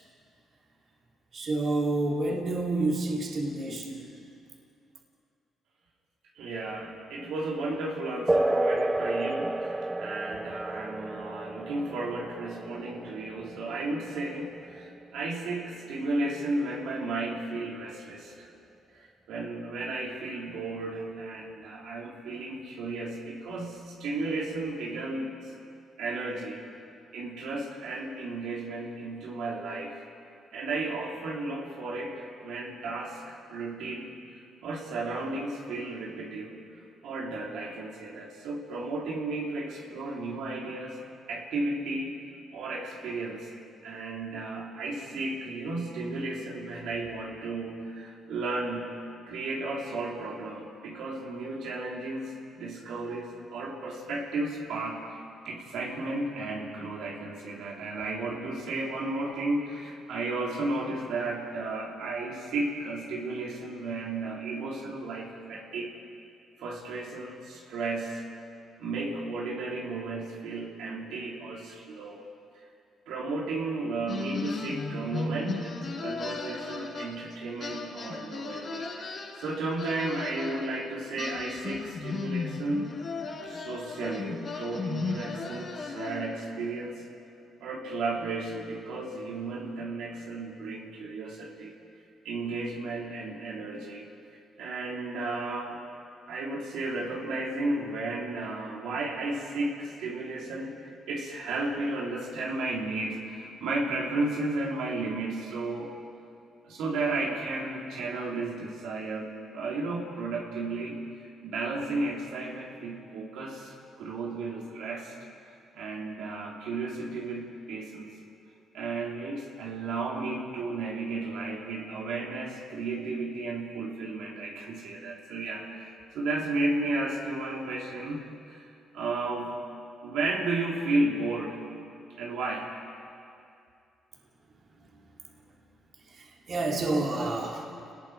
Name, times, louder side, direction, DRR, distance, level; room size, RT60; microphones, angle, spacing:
voice 1, 1.3-4.2 134.5-135.5 135.9-137.7, right 2 dB, 45° right, -2 dB, 3.6 m, -30 dB
voice 2, 6.3-18.5 18.9-25.5 26.0-26.6 27.1-30.0 30.5-34.1 34.6-36.6 37.0-41.0 41.3-42.1 42.5-43.5 43.8-48.9 49.3-65.9 66.6-68.2 68.8-72.2 73.1-82.9 83.4-87.0 87.6-91.7 92.2-94.0 94.6-95.8 96.3-105.9 106.6-111.0 111.4-115.1 115.5-118.1 118.7-128.7 128.9-129.6 130.0-131.6 132.2-132.7, right 2 dB, 85° right, -3 dB, 3.4 m, -33 dB
sound 1, 8.3-16.3, right 2 dB, 15° right, 0.5 m, -32 dB
sound 2, 74.1-77.3 77.6-80.7 81.2-86.4, left 4 dB, 45° left, 5.5 m, -35 dB
29.5 x 20.0 x 5.0 m, 2.4 s
cardioid pair, 90°, 0 cm